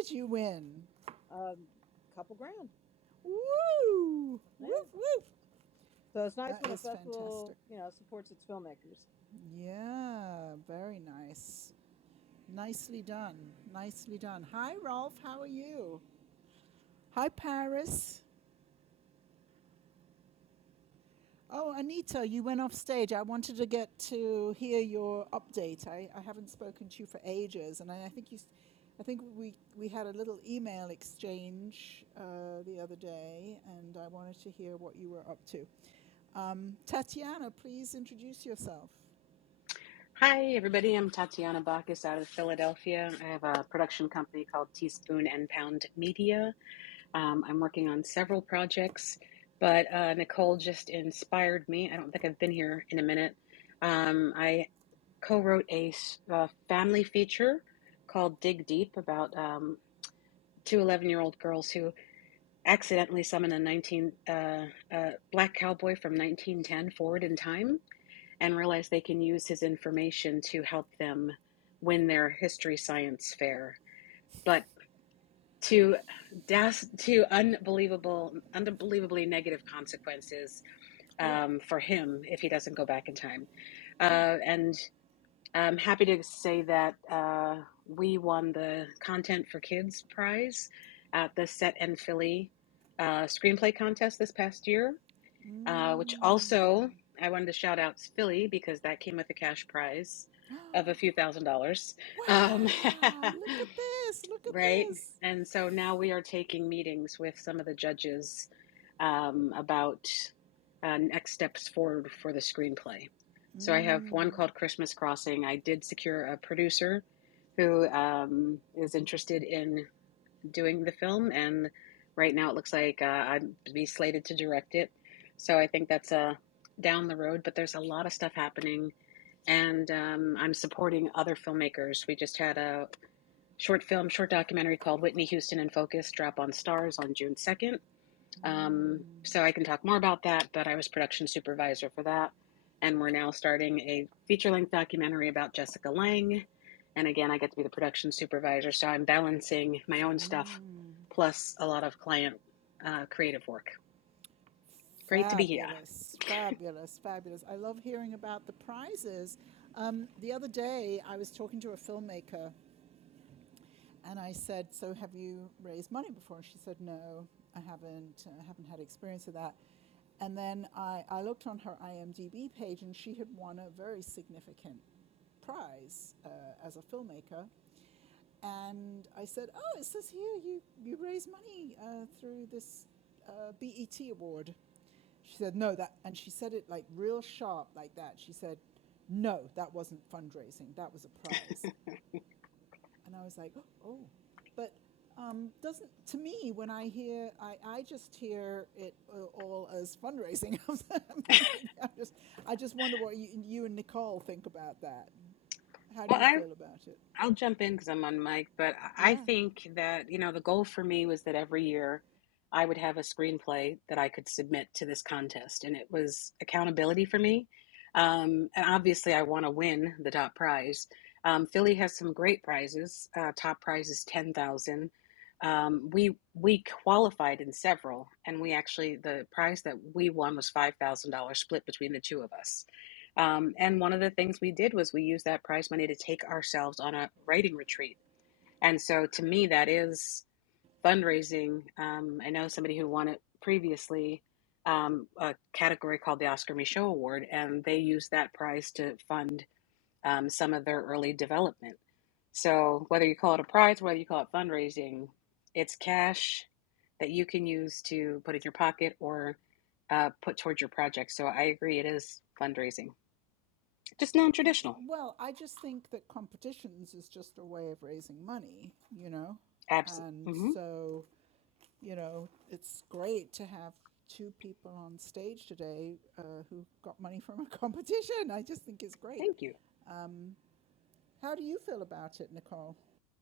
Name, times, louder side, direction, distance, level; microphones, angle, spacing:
voice 1, 0.0-1.4 2.0-2.2 3.0-6.1 6.5-7.5 9.3-18.6 19.0-40.1 47.0-47.1 49.4-49.5 55.2-55.3 58.0-58.2 60.0-60.7 62.4-62.6 68.3-68.4 74.0-74.5 75.1-75.6 76.4-76.5 78.3-81.4 81.8-81.9 83.4-84.2 85.2-85.4 91.0-91.1 92.8-92.9 95.4-96.8 100.4-101.0 102.2-105.0 105.7-105.8 108.7-108.9 110.7-110.9 113.3-114.4 117.5-117.6 120.3-120.4 133.3-133.6 134.8-134.9 136.8-136.9 138.3-139.4 146.9-147.0 150.0-151.1 152.8-152.9 153.8-191.7 191.9-192.7 193.0-201.3 201.8-207.1 209.0-209.3 238.5-238.6 240.6-240.8 264.4-269.4 269.8-271.1 271.8-273.7 274.1-279.3 279.8-280.4 281.2-282.8, right 11 dB, 30° right, 1.6 m, -42 dB
voice 2, 1.3-1.7 2.2-2.7 4.6-4.8 6.1-9.0, left 4 dB, 15° left, 1.5 m, -43 dB
voice 3, 39.7-49.1 49.6-53.3 53.8-54.7 55.2-57.6 58.1-59.8 60.7-62.1 62.6-67.8 68.1-71.4 71.8-74.2 74.5-74.6 75.6-84.9 85.5-92.5 93.0-95.0 95.7-100.2 100.7-103.7 104.5-104.9 105.2-108.4 109.0-110.3 110.8-113.1 113.6-117.0 117.6-119.9 120.4-126.4 126.8-128.9 129.5-132.9 133.6-137.8 138.4-142.3 142.8-150.6 151.1-152.4 152.8-153.8 155.1-155.7 156.2-156.4 191.3-192.0 201.3-201.6 202.8-203.0 206.1-206.4 207.1-212.0 212.5-217.5 217.7-224.9 225.4-237.9 238.6-240.2 240.8-244.2 244.6-249.4 250.0-251.8 252.3-255.1 255.5-256.5 257.0-259.3 259.9-262.9 264.0-264.8 269.7-270.6 279.2-279.5, left 22 dB, 65° left, 0.4 m, -31 dB
hypercardioid pair, 110°, 19 cm